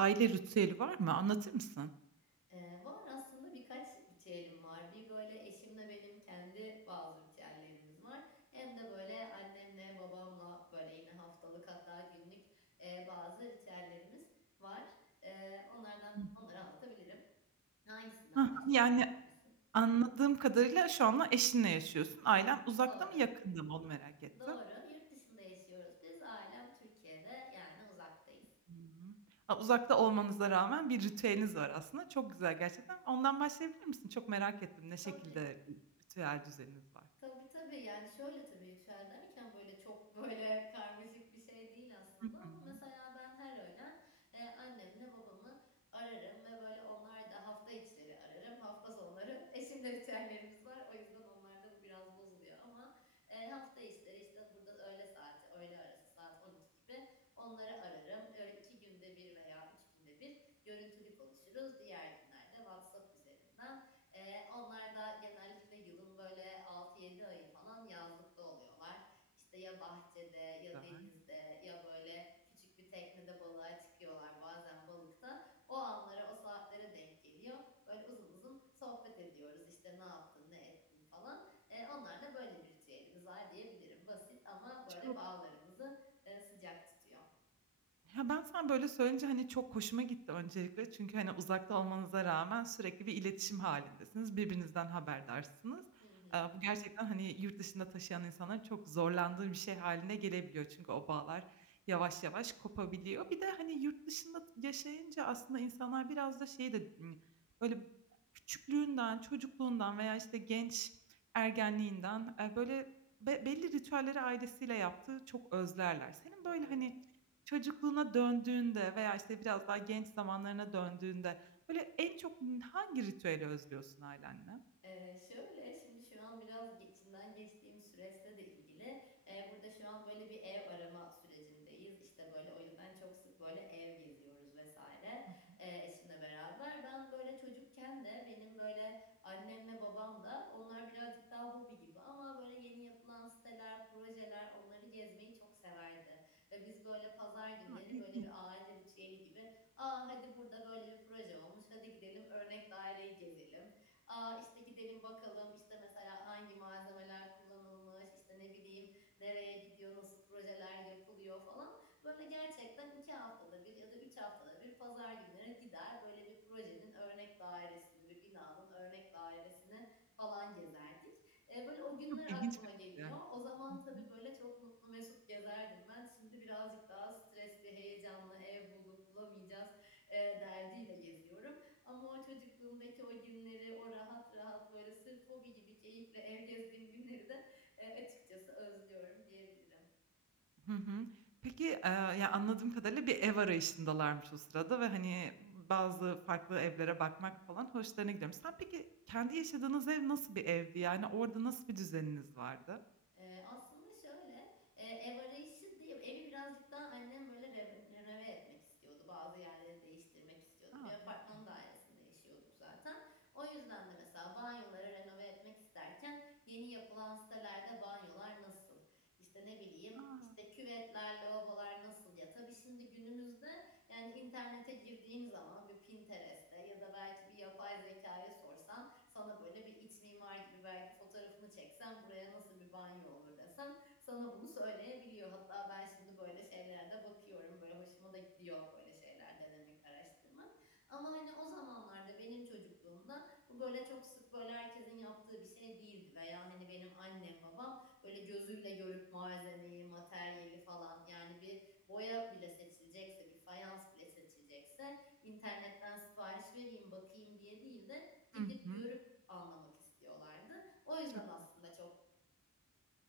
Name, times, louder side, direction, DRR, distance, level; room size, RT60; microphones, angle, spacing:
voice 1, 0.0-1.9 16.2-16.3 18.4-19.1 19.7-24.5 28.7-29.2 29.5-35.1 35.4-35.8 36.2-36.8 42.2-42.8 70.9-71.1 85.0-85.1 88.1-95.8 96.3-101.4 101.9-107.2 107.6-107.9 108.5-110.9 111.3-112.8 113.2-115.2 115.5-116.9 117.5-121.3 121.7-124.6 147.7-148.3 172.3-172.5 173.0-173.1 173.9-174.0 190.7-191.1 191.4-198.8 199.1-202.8 210.7-210.9 220.0-220.3 258.4-258.8, right 7 dB, 75° right, 14 dB, 0.3 m, -37 dB
voice 2, 2.5-14.2 14.6-14.9 15.2-17.2 17.8-18.9 22.8-23.2 24.3-28.4 35.0-35.5 37.2-45.6 45.9-56.6 56.9-57.0 57.4-60.3 60.6-69.2 69.5-72.3 72.6-72.7 72.9-86.0 86.2-87.3 96.0-96.4 116.4-116.9 124.8-145.3 145.6-189.9 203.1-219.0 219.3-220.0 220.4-258.0 258.3-259.0 259.3-259.7 260.0-262.0, left 1 dB, 65° left, 0 dB, 1.5 m, -51 dB
5.8 x 3.9 x 5.4 m, 0.81 s
head